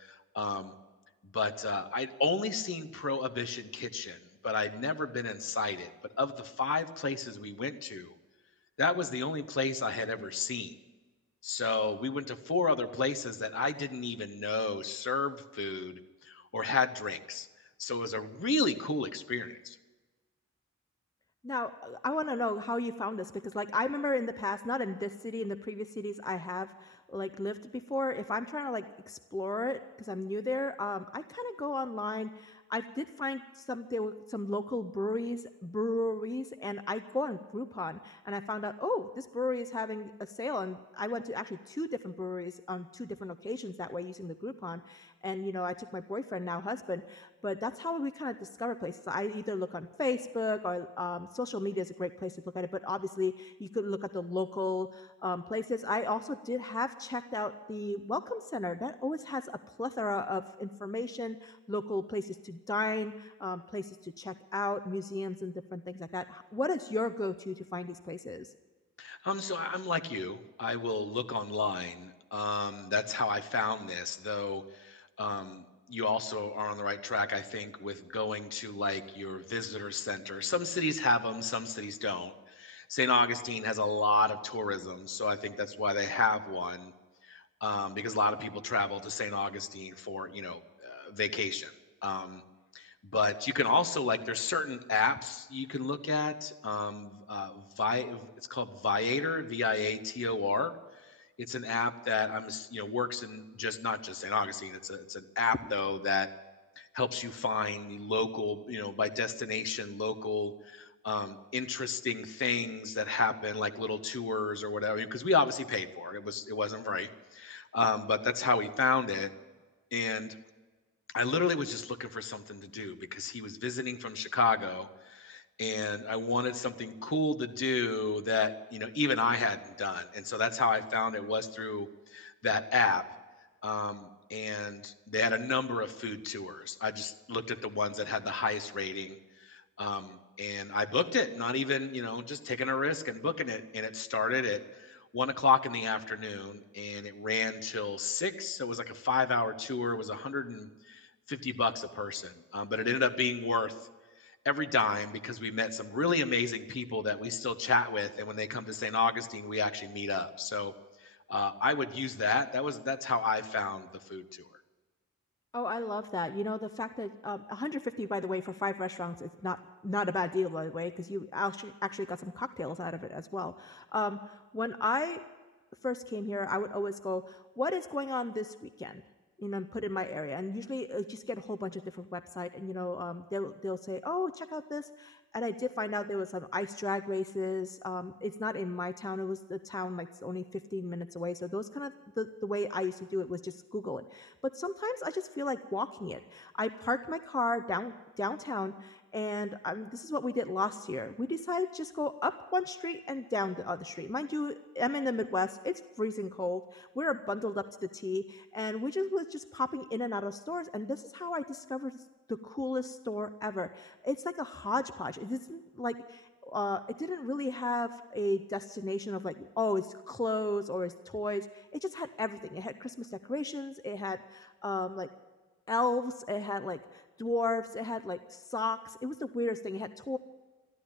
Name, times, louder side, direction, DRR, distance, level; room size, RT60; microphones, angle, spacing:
voice 1, 0.1-0.7 1.2-4.2 4.4-5.9 6.2-8.1 8.8-10.7 11.4-16.0 16.2-17.5 17.8-19.8 69.0-86.9 87.3-91.7 92.0-92.4 92.7-100.7 101.4-106.3 106.8-119.3 119.9-120.4 121.1-133.0 133.6-139.2 139.4-153.7 154.4-160.7 161.3-164.5, left 4 dB, 60° left, 13 dB, 0.8 m, -31 dB
voice 2, 21.4-27.6 27.9-68.5 165.5-169.6 169.8-175.2 175.8-179.0 179.4-191.9 192.2-212.0 212.3-225.1 225.7-230.2, left 2 dB, 15° left, 11 dB, 0.4 m, -34 dB
14.0 x 11.5 x 8.7 m, 1.3 s
head